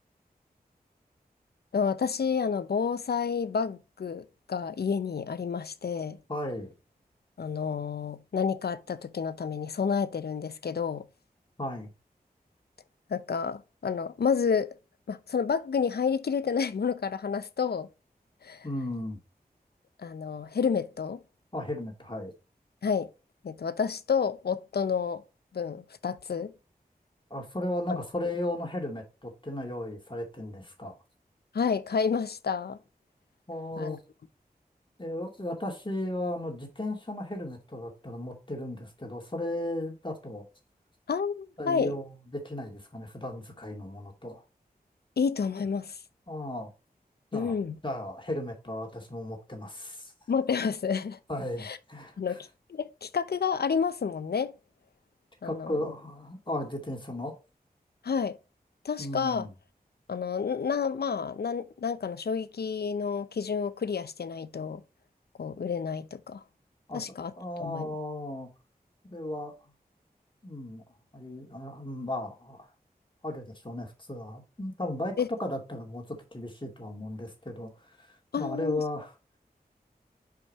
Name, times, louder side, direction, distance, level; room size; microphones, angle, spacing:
voice 1, 1.7-6.2 7.4-11.1 13.1-14.7 15.1-17.9 18.4-18.7 20.0-21.2 22.8-23.1 23.4-25.2 25.5-26.5 27.9-28.0 31.5-32.8 33.8-34.0 41.1-41.9 45.2-46.0 47.3-47.8 50.3-51.2 51.6-51.8 52.2-54.5 55.4-55.9 58.0-58.4 58.8-59.5 60.1-64.8 65.4-66.4 66.9-67.3 67.6-67.9 75.2-75.3 78.3-78.8, left 6 dB, 80° left, 0.6 m, -30 dB
voice 2, 6.3-6.7 11.6-11.9 18.6-19.2 21.5-22.3 27.3-30.9 33.5-34.0 35.0-40.4 41.6-44.4 46.3-46.7 47.3-47.6 47.8-50.1 51.3-52.4 55.4-57.3 59.0-59.5 66.9-68.5 69.0-69.5 70.4-70.8 71.1-72.7 73.2-79.1, left 1 dB, 30° left, 2.4 m, -35 dB
5.4 x 5.1 x 4.0 m
cardioid pair, 45°, 16 cm